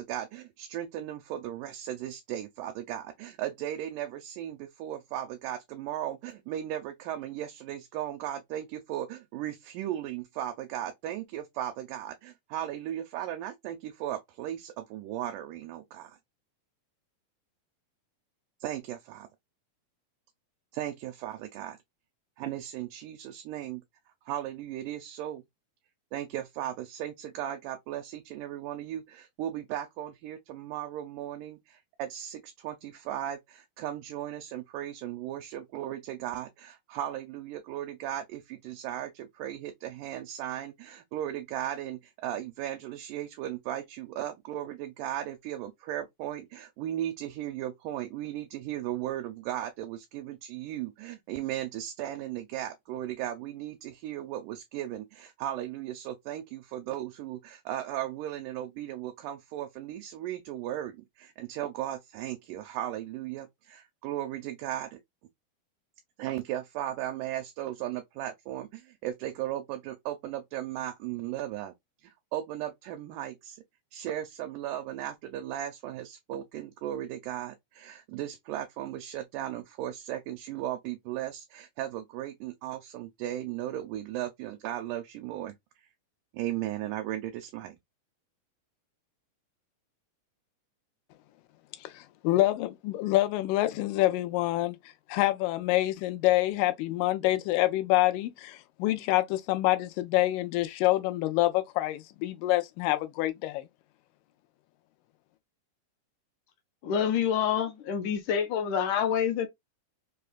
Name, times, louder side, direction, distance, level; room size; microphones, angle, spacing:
voice 1, 0.0-16.2 18.6-19.3 20.7-21.8 22.4-23.8 24.3-25.4 26.1-65.0 66.2-71.7 72.0-73.6 73.9-85.5 86.3-87.8, right 12 dB, 80° right, 2.1 m, -36 dB
voice 2, 91.8-94.8 95.1-103.7, left 16 dB, 90° left, 2.2 m, -26 dB
voice 3, 106.8-109.5, left 8 dB, 75° left, 2.0 m, -27 dB
5.3 x 2.3 x 2.3 m
omnidirectional pair, 3.8 m